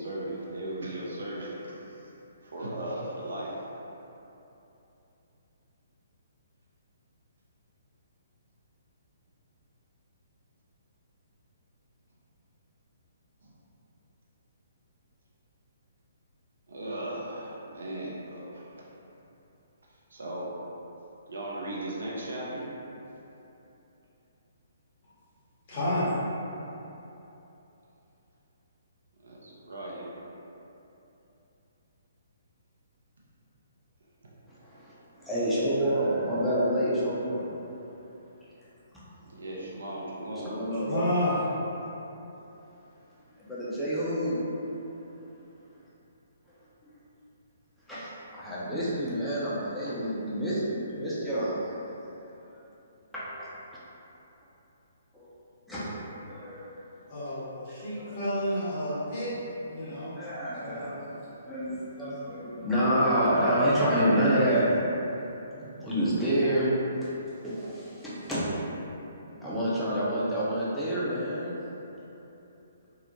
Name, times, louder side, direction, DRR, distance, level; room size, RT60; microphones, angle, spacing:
voice 1, 0.0-2.0 2.4-3.5 13.4-13.5 16.7-18.6 20.1-20.5 21.3-22.6 29.2-30.1 39.3-40.5, right 1 dB, 65° right, -5 dB, 0.5 m, -37 dB
voice 2, 25.7-26.0 40.7-41.4 57.1-59.3 59.7-60.1 60.6-60.9, left 1 dB, 40° left, -11 dB, 1.0 m, -30 dB
voice 3, 34.6-37.4 38.9-39.0 40.3-41.1 43.4-44.4 46.8-46.9 47.9-51.8 53.1-53.5 55.1-55.3 55.7-56.7 57.7-58.2 59.9-64.8 65.5-66.7 67.0-67.2 67.4-68.7 69.3-71.6, equal, 5° left, -11 dB, 0.6 m, -28 dB
2.8 x 2.0 x 2.6 m, 3.0 s
figure-of-eight pair, 130°, 0 cm